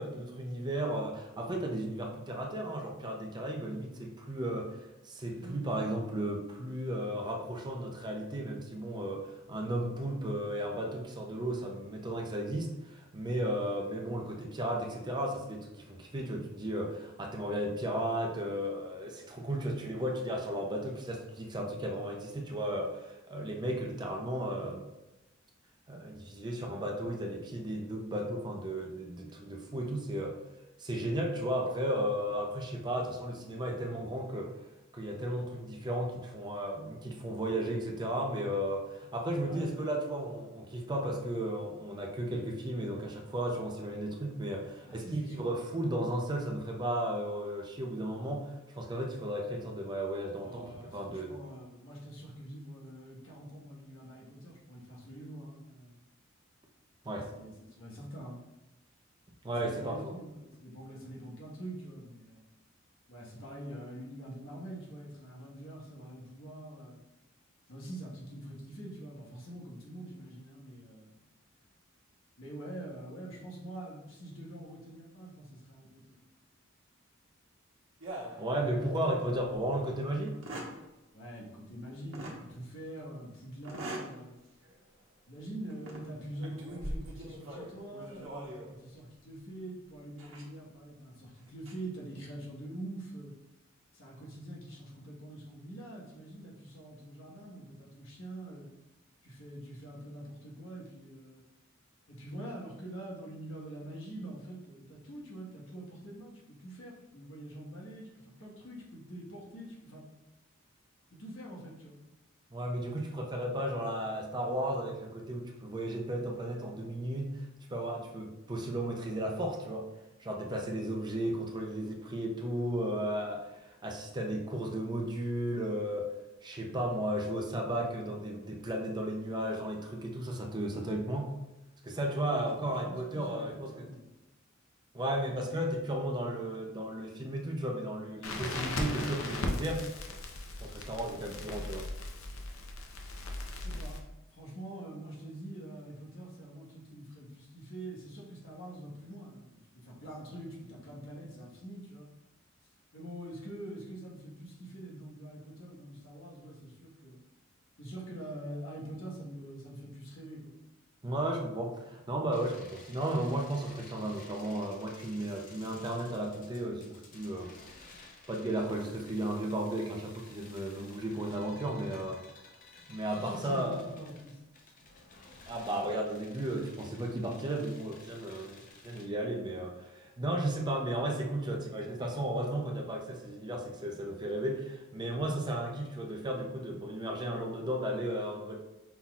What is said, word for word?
D'autres univers, heu, après tu as des univers plus terre à terre, hein, genre Pirates des Caraïbes, limite c'est plus, heu, c'est plus par exemple, heu, plus, heu, rapprochant de notre réalité, même si bon, heu, un homme poulpe, heu, et un bateau qui sort de l'eau, ça m'étonnerait que ça existe. Mais, heu, mais bon, le côté pirate et cetera, ça c'est des trucs qui font kiffer, tu vois? Tu te dis, heu: «Ah tu aimerais bien être pirate», heu, c'est trop cool, tu vois? Tu les vois, tu te dis: «Ah sur leur bateau», puis ça, tu te dis que c'est un truc qui a vraiment existé, tu vois? Heu, heu, les mecs littéralement, heu Heu, ils vivaient sur un bateau, ils allaient piller des d'autres bateaux, enfin de des des trucs de fou et tout, c'est, heu, c'est génial, tu vois? Après, heu, après je sais pas, de toute façon le cinéma est tellement grand que qu'il y a tellement de trucs différents qui te font, heu, qui te font voyager et cetera. Mais, heu, après je me dis: «Est-ce que là, tu vois, on on kiffe pas parce que, heu, on a que quelques films et donc à chaque fois, tu vois, on s'imagine des trucs, mais, heu, est-ce qu'ils vivre full dans un seul, ça nous ferait pas, heu, chier au bout d'un moment?» Je pense qu'en fait, il faudrait créer une sorte de voya voyage dans le temps, quelque Non, part de franchement, heu, moi je t'assure que vivre, heu, quarante ans dans l'univers d'Harry Potter, je pourrais le faire tous les jours, hein, heu, Ouais, c'est c'est sûr et certain, hein. ouais, Ça c'est pas dépend, faux. heu, ça dépend ça dépend de plein de trucs, tu vois? Mais, heu, ouais, c'est pareil, heu, l'univers de Marvel, tu vois? Être un Avengers, avoir les pouvoirs, heu, ça aussi, c'est un truc qui me ferait kiffer, tu vois? Bon, forcément, comme tout le monde, j'imagine, hein, mais, heu, mais ouais, heu, ouais, je pense, moi, si je devais en retenir un, je pense que ce serait Harry Potter. Ouais, mais pourquoi Harry Potter? Pour vraiment le côté magie? Ouais, le côté magique, tu peux tout faire, heu, Poudlard, heu, imagine, heu, tu plus besoin de trouver tes potions chez toi, t'as as un petit sort qui te le fait, pour allumer la lumière, pareil, t'as un sort qui te le fait, t'as des créatures de ouf, heu, c'est un quotidien qui change complètement de ce qu'on vit là. T'imagines, là, tu sors dans ton jardin, bon, bah, tu ton chien, heu, tu fais tu fais un peu n'importe quoi et puis, heu et puis voilà. Alors que là, dans l'univers de la magie, bah, en fait, heu, tu tout, tu vois? T'as tout à portée de main, tu peux tout faire. Tu peux voyager en balai, tu peux faire plein de trucs, tu peux te téléporter, tu peux enfin, tu peux tout faire, en fait, tu vois? Ouais, mais du coup, tu préférais pas genre la Star Wars avec le côté où tu peux voyager de planète en planète en deux minutes, tu peux avoir, tu peux possiblement maîtriser la force, tu vois. Genre déplacer des objets, contrôler les esprits et tout, euh, assister à des courses de modules, euh, je sais pas moi, jouer au sabac dans des, des planètes dans les nuages, dans les trucs et tout, ça, ça te, ça te hype moins. Parce que ça, tu vois, encore Harry Ouais, ça Potter, peut faire euh, je pense que rêver, ouais. ouais, mais parce que là, t'es purement dans le, dans le film et tout, tu vois, mais dans le- les possibilités que toi, tu peux faire, je pense que Star Wars est quand même plus grand, tu vois. Je sais pas. Franchement, euh, moi je te dis, là, Harry Potter, c'est vraiment le truc qui me ferait le plus kiffer. Et c'est sûr que Star Wars va plus loin, hein. Tu peux faire plein de trucs, tu as plein de planètes, c'est infini, tu vois. Mais bon, est-ce que, est-ce que ça me fait plus kiffer d'être dans du Harry Potter que dans du Star Wars? Ouais, c'est sûr que, c'est sûr que la, Harry Potter, ça me, ça me fait plus rêver, quoi. Ouais, je comprends. Non, bah ouais, je comprends. Non, mais moi je pense que ça serait quand même, clairement, euh, moi qui mets, qui mets Internet à la compter, euh, c'est foutu, euh, pas de galère quoi, juste parce qu'il y a un vieux barbu avec un chapeau qui vient de me, me bouger pour une aventure, mais, euh, mais à part Ça, ça, ça euh, fait pas en plus. ah bah regarde au début, euh, tu pensais pas qu'il partirait, mais bon, au final, euh, au final, il y est allé, mais, euh, non, je sais pas, mais en vrai c'est cool, tu vois, t'imagines. De toute façon, heureusement qu'on n'y a pas accès à ces univers, c'est que ça, ça nous fait rêver. Mais moi, ça, c'est un kiff, tu vois, de faire du coup, de, pour m'immerger un jour dedans, d'aller euh, en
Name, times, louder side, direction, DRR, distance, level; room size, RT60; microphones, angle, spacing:
voice 1, 0.0-4.8 5.0-24.9 25.9-30.4 30.8-34.5 34.9-51.4 57.0-57.3 59.4-60.1 78.4-80.4 112.5-119.9 120.2-126.1 126.4-131.4 131.8-133.9 134.9-139.9 140.6-141.9 161.0-167.5 168.3-172.2 172.9-173.9 175.4-188.5, right 1 dB, 20° right, 1 dB, 0.5 m, -34 dB
voice 2, 5.4-5.8 39.4-40.2 44.8-45.4 50.4-56.0 57.1-58.4 59.4-62.5 63.1-67.0 67.7-71.3 72.4-76.2 81.1-84.4 85.3-93.3 93.9-98.7 99.2-101.4 102.1-110.1 111.1-112.0 132.2-134.1 143.6-144.0 144.3-152.1 152.9-157.2 157.8-160.6 171.3-171.9 173.1-174.7, right 1 dB, 70° left, -4 dB, 1.5 m, -45 dB
sound 1, 78.0-79.1 79.5-79.6 80.2-80.8 82.1-82.4 83.6-84.2 84.6-84.8 85.7-86.1 86.4-88.7 90.2-90.4 91.4-91.7, right 1 dB, 70° right, 1.2 m, -42 dB
Crackle, 138.2-144.0, left 2 dB, 90° left, 0.7 m, -37 dB
sound 2, 162.3-179.1, left 3 dB, 40° left, 0.7 m, -55 dB
5.6 x 3.8 x 2.4 m, 1.0 s
head